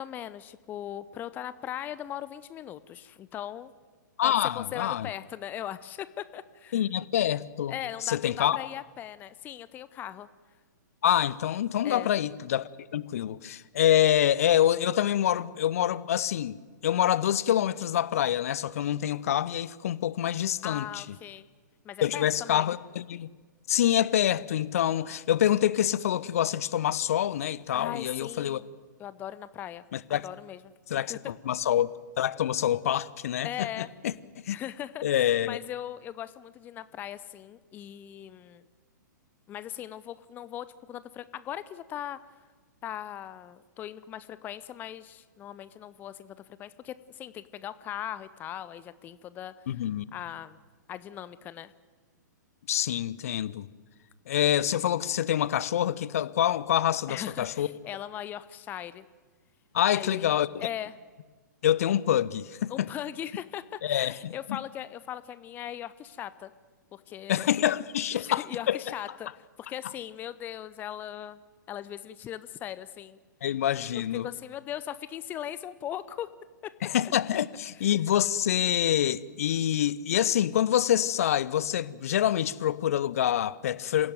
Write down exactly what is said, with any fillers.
ou menos, tipo, pra eu estar na praia, eu demoro vinte minutos. Então, pode ser Ah, considerado vai. perto, né? Eu acho. Sim, é perto. É, não dá, Você não tem dá pra ir a carro? pé, né? Sim, eu tenho carro. Ah, então, então dá pra É. ir, dá pra ir tranquilo. É, é, eu, eu também moro, eu moro assim, eu moro a doze quilômetros da praia, né? Só que eu não tenho carro e aí fica um pouco mais Ah, distante. ok. Mas é Se eu perto tivesse carro, também. eu teria. Sim, é perto. Então, eu perguntei porque você falou que gosta de tomar sol, né, e tal. Ai, E aí eu falei, ué, sim. Eu adoro ir na praia. mas será que, Adoro mesmo. será que você toma sol? Será que toma sol no parque, né? É. Mas eu, eu gosto muito de ir na praia, assim, e... Mas assim, não vou, não vou, tipo, com tanta frequência. Agora que já tá, tá... Tô indo com mais frequência, mas normalmente não vou, assim, com tanta frequência, porque, sim, tem que pegar o carro e tal, aí já tem toda Uhum. a, a dinâmica, né? Sim, entendo. É, você falou que você tem uma cachorra. Que, ca- qual, qual a raça da sua cachorra? Ela é uma Yorkshire. Ai, que legal. Aí, é, Eu tenho um pug. um pug. Eu falo que, eu falo que a minha é York chata, porque York chata. Porque assim, meu Deus, ela, ela às vezes me tira do sério, assim. Eu Eu fico imagino. assim, meu Deus, só fica em silêncio um pouco. E você. E, e assim, quando você sai, você geralmente procura lugar pet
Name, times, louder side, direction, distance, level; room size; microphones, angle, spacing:
voice 1, 0.0-3.7 4.2-6.8 7.7-10.3 11.8-12.1 20.6-21.5 21.8-22.7 27.7-28.7 29.0-29.8 30.2-30.7 31.1-31.2 33.4-33.9 34.5-38.6 39.5-42.2 42.8-50.6 50.9-51.7 57.1-59.0 59.9-60.3 60.6-61.0 62.7-66.5 66.9-67.5 68.1-69.3 69.6-71.4 71.7-73.2 73.9-76.3 76.6-76.7 77.7-77.9, left 11 dB, 20° left, 0.6 m, -39 dB
voice 2, 4.2-5.1 6.7-7.7 8.1-8.7 11.0-20.9 22.0-23.3 23.7-28.6 29.9-30.2 30.9-34.1 34.4-34.6 35.0-35.6 49.7-50.1 52.7-53.7 54.3-57.7 59.7-60.5 61.6-62.7 63.8-64.6 67.3-68.8 73.4-74.3 76.8-84.1, left 11 dB, 50° left, 0.8 m, -26 dB
26.5 x 16.5 x 9.3 m
figure-of-eight pair, 115°, 10 cm